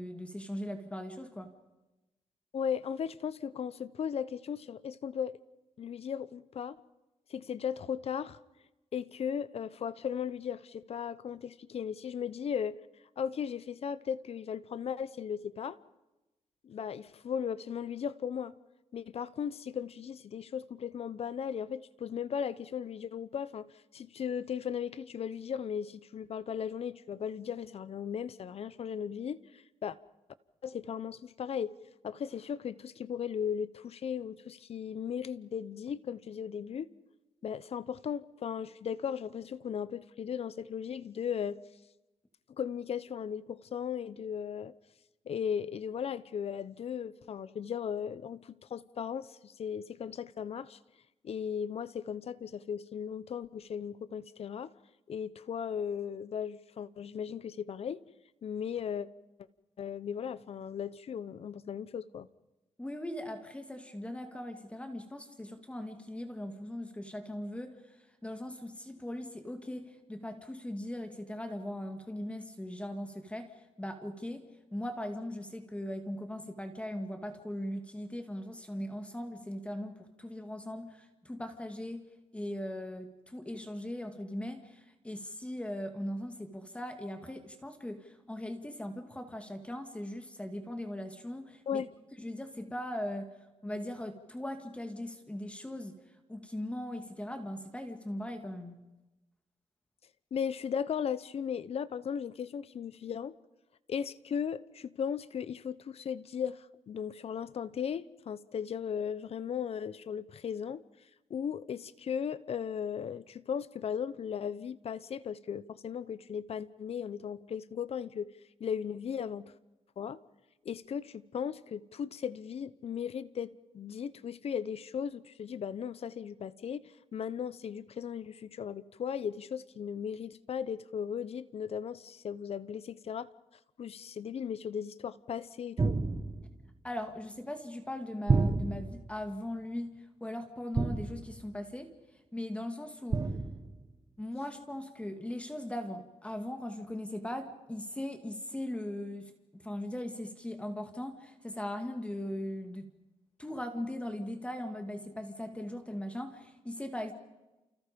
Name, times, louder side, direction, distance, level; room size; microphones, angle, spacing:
voice 1, 0.0-1.5 62.8-67.8 68.2-82.1 82.3-91.8 92.2-93.3 93.6-96.0 96.3-98.8 136.8-139.9 140.2-141.9 142.3-143.2 144.2-152.9 153.4-157.1, left 1 dB, 10° left, 2.3 m, -39 dB
voice 2, 2.5-5.4 5.8-6.8 7.3-8.4 8.9-12.8 13.2-15.8 16.6-18.5 18.9-23.7 23.9-30.0 30.6-31.7 32.0-36.9 37.4-41.6 42.6-44.7 45.3-50.8 51.2-54.7 55.1-58.0 58.4-59.1 59.8-62.3 91.7-91.9 100.3-103.3 103.9-110.8 111.3-118.3 118.6-119.4 120.0-120.2 120.6-133.3 133.8-136.0, left 8 dB, 55° left, 0.9 m, -37 dB
sound 1, 135.8-136.6 138.3-139.1 140.7-141.5 143.1-143.8, right 3 dB, 30° right, 1.4 m, -30 dB
29.5 x 29.0 x 5.3 m
cardioid pair, 130°, 12 cm